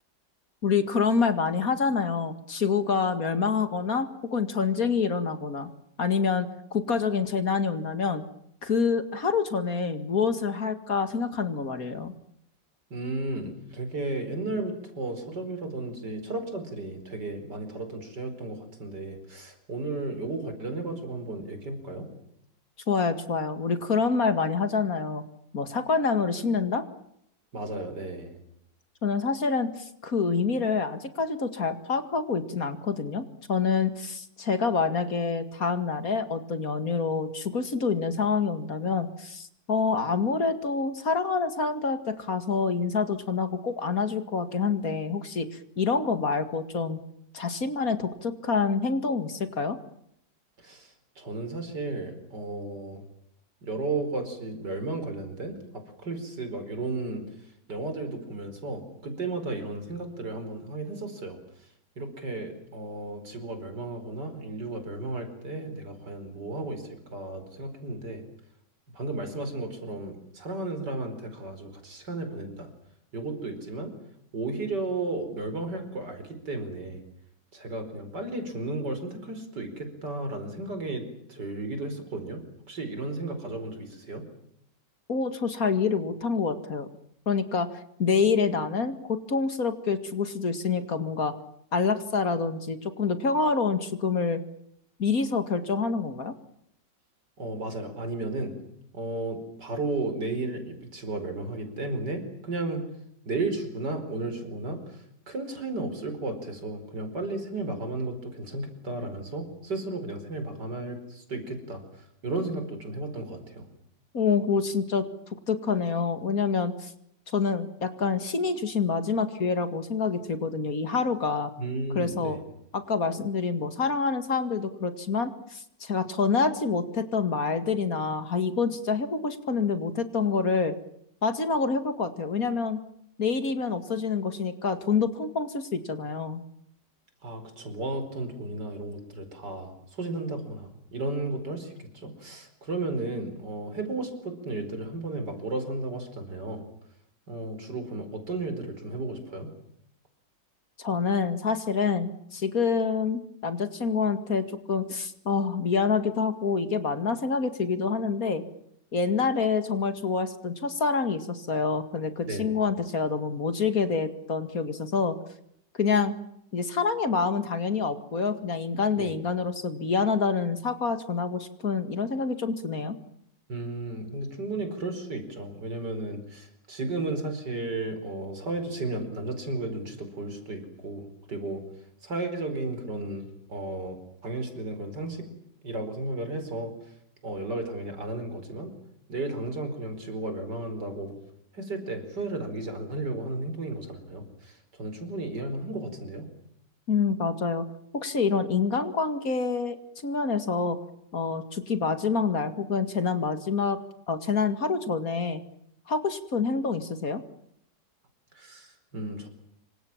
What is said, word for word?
우리 그런 말 많이 하잖아요. 지구가 멸망하거나 혹은 전쟁이 일어나거나 아니면 국가적인 재난이 온다면 그 하루 전에 무엇을 할까 생각하는 거 말이에요. 음, 되게 옛날부터 서적이라든지 철학자들이 되게 많이 다뤘던 주제였던 것 같은데, 오늘 요거 관련해가지고 한번 얘기해볼까요? 좋아요, 좋아요. 우리 그런 말 많이 하잖아요. 뭐 사과나무를 심는다? 맞아요, 네. 저는 사실은 그 의미를 아직까지도 잘 파악하고 있지는 않거든요. 저는 제가 만약에 다음 날에 어떤 연유로 죽을 수도 있는 상황이 온다면, 어, 아무래도 사랑하는 사람들한테 가서 인사도 전하고 꼭 안아줄 것 같긴 한데, 혹시 이런 거 말고 좀 자신만의 독특한 행동 있을까요? 저는 사실, 어, 여러 가지 멸망 관련된 아포칼립스 막 이런 영화들도 보면서 그때마다 이런 생각들을 한번 하긴 했었어요. 이렇게, 어, 지구가 멸망하거나 인류가 멸망할 때 내가 과연 뭐 하고 있을까 생각했는데, 방금 말씀하신 것처럼 사랑하는 사람한테 가가지고 같이 시간을 보낸다. 이것도 있지만 오히려 멸망할 걸 알기 때문에 제가 그냥 빨리 죽는 걸 선택할 수도 있겠다라는 생각이 들기도 했었거든요. 혹시 이런 생각 가져본 적 있으세요? 오, 저 잘 이해를 못한 것 같아요. 그러니까 내일의 나는 고통스럽게 죽을 수도 있으니까 뭔가 안락사라든지 조금 더 평화로운 죽음을 미리서 결정하는 건가요? 어, 맞아요. 아니면은, 어, 바로 내일 지구가 멸망하기 때문에 그냥 내일 죽으나 오늘 죽으나 큰 차이는 없을 것 같아서 그냥 빨리 생을 마감하는 것도 괜찮겠다라면서 스스로 그냥 생을 마감할 수도 있겠다. 이런 생각도 좀 해봤던 것 같아요. 오, 그거 진짜 독특하네요. 왜냐면 저는 약간 신이 주신 마지막 기회라고 생각이 들거든요. 이 하루가. 음, 그래서 네. 아까 말씀드린 뭐 사랑하는 사람들도 그렇지만 제가 전하지 못했던 말들이나 아, 이건 진짜 해보고 싶었는데 못했던 거를 마지막으로 해볼 것 같아요. 왜냐면 내일이면 없어지는 것이니까 돈도 펑펑 쓸 수 있잖아요. 아, 그쵸. 모아놓던 돈이나 이런 것들을 다 소진한다거나 이런 것도 할 수 있겠죠. 그러면은, 어, 해보고 싶었던 일들을 한 번에 막 몰아서 한다고 하셨잖아요. 어, 주로 그러면 어떤 일들을 좀 해보고 싶어요? 저는 사실은 지금 남자친구한테 조금 어, 미안하기도 하고 이게 맞나 생각이 들기도 하는데 옛날에 정말 좋아했었던 첫사랑이 있었어요. 근데 그 네. 친구한테 제가 너무 모질게 대했던 기억이 있어서 그냥 이제 사랑의 마음은 당연히 없고요. 그냥 인간 대 네. 인간으로서 미안하다는 사과 전하고 싶은 이런 생각이 좀 드네요. 음, 근데 충분히 그럴 수 있죠. 왜냐면은 지금은 사실 어, 사회도 지금 남- 남자친구의 눈치도 보일 수도 있고 그리고 사회적인 그런 어, 당연시되는 그런 상식이라고 생각을 해서 어, 연락을 당연히 안 하는 거지만 내일 당장 그냥 지구가 멸망한다고 했을 때 후회를 남기지 않으려고 하는 행동인 거잖아요. 저는 충분히 이해할 만한 것 같은데요. 음, 맞아요. 혹시 이런 인간관계 측면에서 어, 죽기 마지막 날 혹은 재난 마지막, 어, 재난 하루 전에 하고 싶은 행동 있으세요? 음,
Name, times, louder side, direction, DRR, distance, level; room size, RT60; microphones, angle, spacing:
voice 1, 0.6-5.7 6.0-8.2 8.6-12.1 22.9-25.2 25.5-26.8 29.0-45.5 45.8-47.0 47.3-49.8 85.1-86.9 87.3-91.4 91.7-94.4 95.0-96.3 114.1-115.1 115.5-116.9 117.3-121.5 121.9-122.4 122.7-130.8 131.2-132.8 133.2-136.4 150.8-158.4 158.9-165.2 165.8-166.2 166.5-173.0 196.9-197.7 197.9-199.8 200.0-200.8 201.1-203.8 204.1-205.4 205.9-207.2, left 5 dB, 50° left, 10 dB, 2.5 m, -27 dB
voice 2, 12.9-22.1 27.5-28.4 50.6-53.0 53.6-55.6 56.0-57.2 57.7-61.4 62.0-68.2 68.9-72.7 73.1-73.9 74.3-77.0 77.5-82.4 82.7-84.2 97.4-98.6 98.9-102.8 103.3-113.7 121.6-122.4 137.2-146.6 147.3-149.5 162.3-162.5 169.0-169.1 173.5-181.6 182.0-185.3 185.6-186.7 187.2-188.7 189.1-191.2 191.5-196.3 208.3-209.3, right 2 dB, 70° right, 8 dB, 5.4 m, -34 dB
27.5 x 24.5 x 7.4 m, 0.73 s
omnidirectional pair, 1.9 m